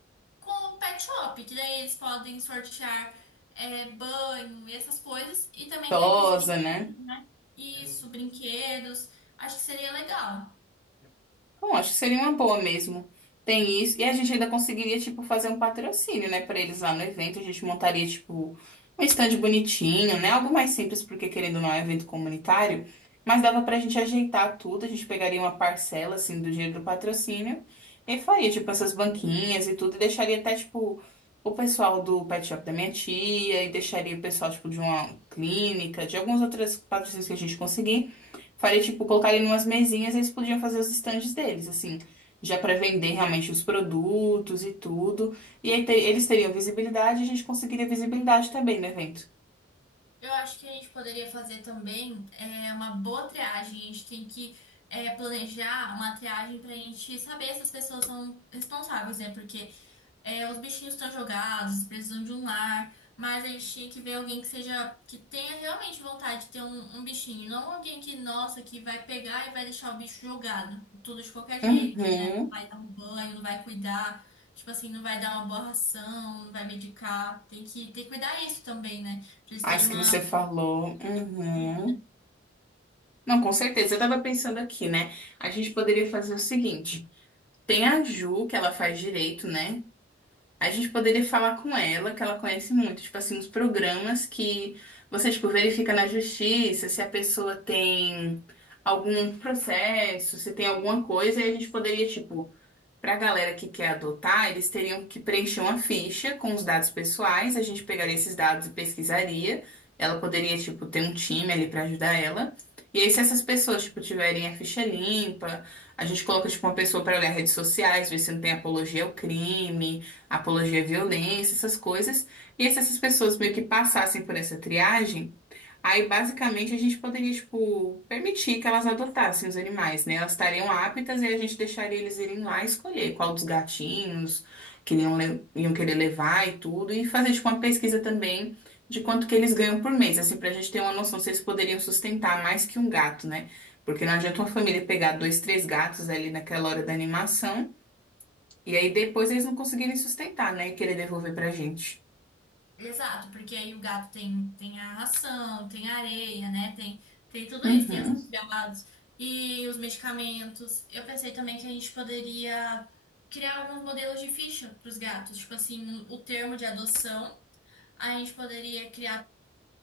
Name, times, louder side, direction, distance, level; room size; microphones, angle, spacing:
voice 1, 0.4-3.3 3.6-7.2 7.6-10.5 50.2-80.2 81.0-81.1 81.5-82.0 152.8-162.9 163.3-167.4 167.7-169.2, left 3 dB, 80° left, 1.0 m, -35 dB
voice 2, 5.9-6.9 11.6-13.1 13.5-23.0 23.3-31.1 31.4-42.0 42.4-49.2 71.6-72.5 79.6-82.0 83.3-87.0 87.7-89.9 90.6-98.4 98.8-102.5 103.0-112.5 112.9-138.6 138.9-147.7 148.7-151.9 157.6-158.2, equal, 5° left, 0.9 m, -26 dB
2.7 x 2.0 x 3.4 m
head